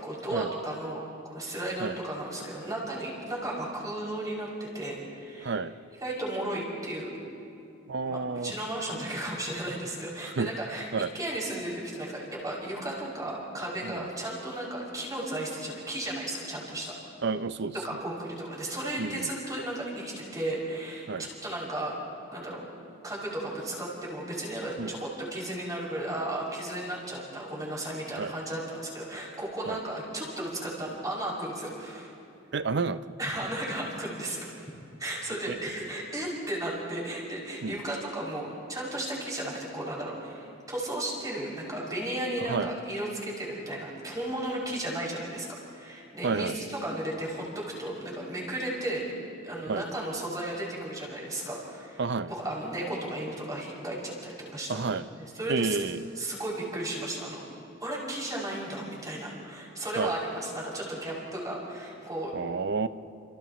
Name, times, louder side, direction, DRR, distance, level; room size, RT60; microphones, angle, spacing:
voice 1, 0.0-5.6 6.0-7.2 8.1-16.9 17.7-22.0 22.3-22.6 23.0-32.1 33.2-34.5 35.0-49.0 49.4-55.8 56.1-57.4 57.8-62.3, right 1 dB, 20° right, -5 dB, 6.3 m, -34 dB
voice 2, 5.4-5.7 7.9-8.5 10.4-10.5 10.9-11.1 13.8-14.1 17.2-17.7 19.0-19.3 21.1-21.3 24.8-24.9 28.2-28.3 29.7-29.8 32.5-33.1 35.5-35.6 37.6-37.8 42.4-42.7 46.2-46.6 49.7-49.8 52.0-52.3 54.7-55.1 55.5-56.0 60.0-60.1 62.3-62.9, right 4 dB, 60° right, 13 dB, 0.6 m, -30 dB
30.0 x 29.5 x 3.1 m, 2.7 s
head